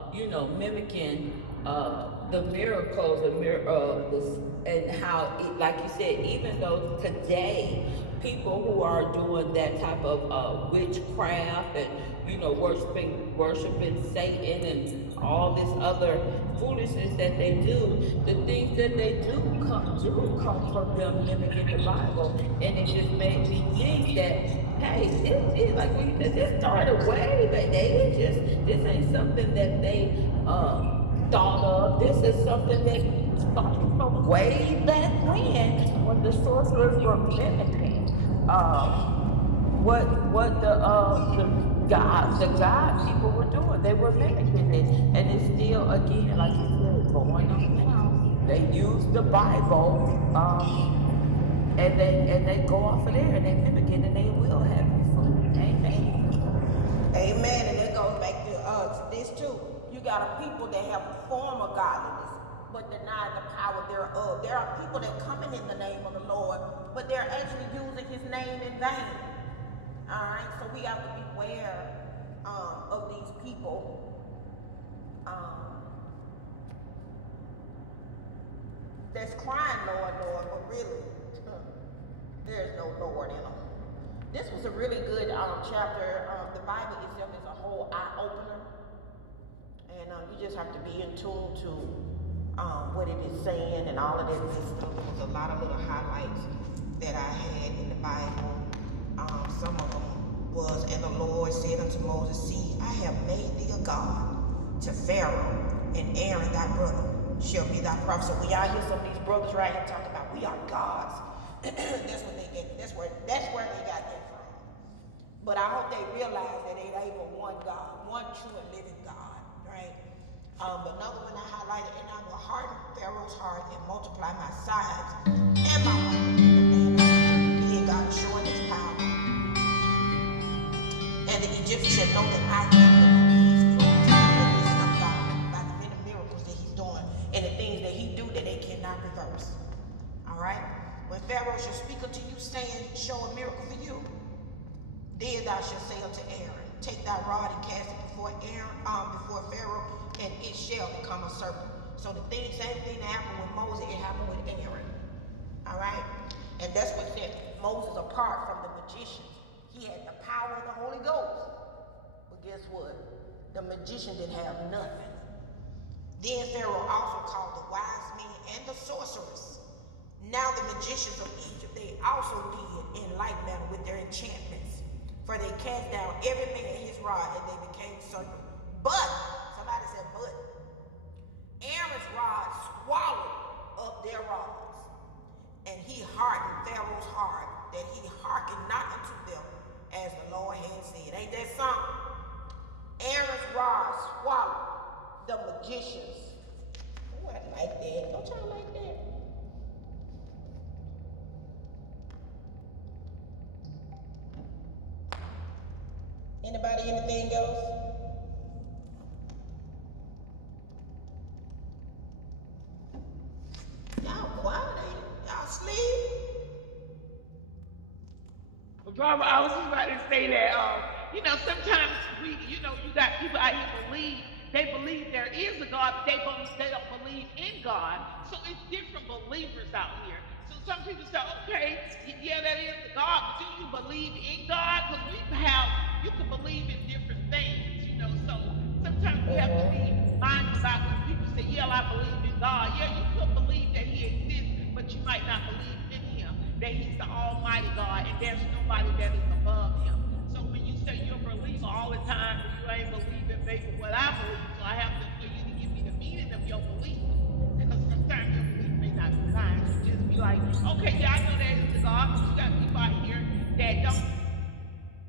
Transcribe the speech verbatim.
you know, mimicking uh, the miracles of miracles, and how, it, like you said, even though today people who are doing that type of uh, witchcraft and, you know, worshiping worshiping Satan and all this other foolishness that they do, the things that they do come do come from them mimicking the Bible, and it just made me think that, hey, this is like we said, this started way back. They just this ain't something that they uh, thought of. This is something that started from way back when, when the sorcerers were mimicking um, what what the uh, the God the God people were doing. They were mimicking it, and it's still, again, like you said, going on now. They use the Bible. Um, And they and they go off of there and they mimic it, and they will have you food. Amen. Amen. And that goes back to uh to this too. You got a people that have a form of godliness, but deny the power thereof. There are people that coming in the name of the Lord, but they're actually using His name in vain. All right. So we have to beware um, of these people. Um, that's crying, Lord, Lord, but really, there's no Lord in them. This was a really good um, chapter. Um, the Bible itself is a whole eye-opener. And um, you just have to be in tune to um, what it is saying and all of that good stuff. There was a lot of little highlights that I had in the Bible. Um, some of them was, and the Lord said unto Moses, see, I have made thee a God to Pharaoh, and Aaron thy brother shall be thy prophet. So we out here, some of these brothers right here talking about we are gods. That's what they get. That's where that's where they got that from. But I hope they realize that they ain't even one God, one true and living God, right? Um, but another one I highlighted, and I will harden Pharaoh's heart and multiply my sides and my wonders. He God showing His power, and the Egyptians shall know that I am the Lord. He's proved to the goodness of God by the many miracles that He's doing and the things that He do that they cannot reverse. All right. When Pharaoh shall speak unto you, saying, show a miracle for you, then thou shalt say unto Aaron, take thy rod and cast it before Aaron, um, before Pharaoh, and it shall become a serpent. So the thing, same thing that happened with Moses, it happened with Aaron. All right? And that's what set Moses apart from the magicians. He had the power of the Holy Ghost. But guess what? The magician didn't have nothing. Then Pharaoh also called the wise men and the sorcerers. Now the magicians of Egypt, they also did in like manner with their enchantments. For they cast down every man his rod, and they became serpents. But, somebody said, but, Aaron's rod swallowed up their rods, and he hardened Pharaoh's heart, that he hearkened not unto them, as the Lord had said. Ain't that something? Aaron's rod swallowed the magicians. Oh, I like that. Don't y'all like that? Anybody, anything else? Y'all quiet, ain't it? Y'all sleep? Well, Barbara, I was just about to say that, um, you know, sometimes we, you know, you got people out here believe, they believe there is a God, but they don't, they don't believe in God. So it's different believers out here. So some people say, okay, yeah, that is God, but do you believe in God? Because we have, you can believe in different things, you know, so sometimes we have to be mindful about when people say, yeah, I believe in God. Yeah, you could believe that He exists, but you might not believe in Him, that He's the Almighty God, and there's nobody that is above Him. So when you say you're a believer all the time, you ain't believing maybe what I believe, so I have to for you to give me the meaning of your belief, because sometimes your belief may not be fine. So just be like, okay, yeah, I know that is the God, but you got people out here that don't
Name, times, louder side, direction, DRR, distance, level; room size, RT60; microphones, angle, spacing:
voice 1, 0.1-1.2 1.6-14.9 15.2-16.2 16.6-17.9 18.3-22.3 22.6-24.4 24.8-28.3 28.7-30.1 30.5-30.8 31.3-33.0 33.6-35.7 36.0-38.0 38.5-38.9 39.7-41.5 41.9-44.8 45.1-48.1 48.5-50.0 50.3-50.7 51.8-56.2, right 4 dB, 25° right, 7 dB, 1.1 m, -28 dB
voice 2, 16.2-18.6 18.9-22.0 22.3-58.9 59.1-59.6 60.1-61.0 61.3-62.0 63.1-63.3 63.5-64.6 65.0-65.1 65.5-65.9 66.3-66.6 67.1-67.4 67.7-67.9 68.3-69.0 70.1-70.4 70.8-71.0 71.4-71.8 72.5-73.0 73.6-73.8 75.3-75.5 79.2-80.4 80.7-80.8 82.5-83.3 84.3-84.4 84.8-86.8 87.6-88.3 90.1-90.2 90.9-91.8 92.6-94.9 95.2-95.6 95.9-96.3 97.0-97.7 98.0-98.5 99.2-99.9 100.5-104.5 104.8-105.6 105.9-109.7 110.1-111.0 111.8-112.2 113.0-114.0 115.5-116.6 116.9-117.1 117.4-117.5 118.1-118.2 120.6-121.1 121.7-121.8 122.5-122.7 123.0-123.6 123.9-124.9 125.6-126.0 126.8-126.9 127.6-128.4 128.7-128.9 131.3-132.9 133.8-133.9 135.0-135.2 135.5-135.6 136.1-136.2 136.8-137.0 137.3-138.5 138.8-139.2 140.3-140.6 141.1-141.6 142.5-143.5 145.2-145.6 147.1-147.8 148.2-148.3 148.5-149.0 149.3-149.8 150.2-150.3 150.6-150.9 151.4-151.5 152.3-154.6 155.7-156.0 156.6-156.9 157.2-157.3 157.6-157.8 158.2-158.4 159.8-159.9 160.3-160.5 160.8-161.2 162.7-162.8 163.6-164.0 164.3-164.8 166.2-167.1 167.3-167.5 167.7-168.0 168.5-168.6 168.9-169.0 170.3-170.5 170.8-171.1 172.0-172.4 173.0-173.6 173.9-174.0 175.3-176.3 177.0-177.3 178.1-178.2 178.8-179.1 179.7-179.8 181.6-181.9 182.1-182.4 182.9-183.1 183.8-184.4 186.2-186.4 186.7-187.4 188.2-188.4 188.7-188.8 189.9-190.5 191.1-191.8 193.0-193.9 194.2-194.5 195.3-195.4 195.7-195.8 197.6-198.0 206.4-207.5 214.1-214.9 215.3-216.0 237.4-237.6 238.0-240.9 241.2-241.3 257.3-263.7, right 3 dB, 75° right, 4 dB, 2.2 m, -27 dB
sound 1, 125.3-128.7 129.0-135.4, left 1 dB, 65° left, 2.5 m, -21 dB
voice 3, 218.9-230.2 230.5-235.7 236.0-238.5 239.0-239.9 240.2-246.3 246.6-250.0 250.3-254.9 255.2-255.7 256.0-257.0 258.1-258.4 258.8-262.5 262.7-263.2 263.6-264.0, right 7 dB, 50° right, 8 dB, 0.9 m, -32 dB
17.5 x 17.0 x 9.7 m, 2.8 s
omnidirectional pair, 1.4 m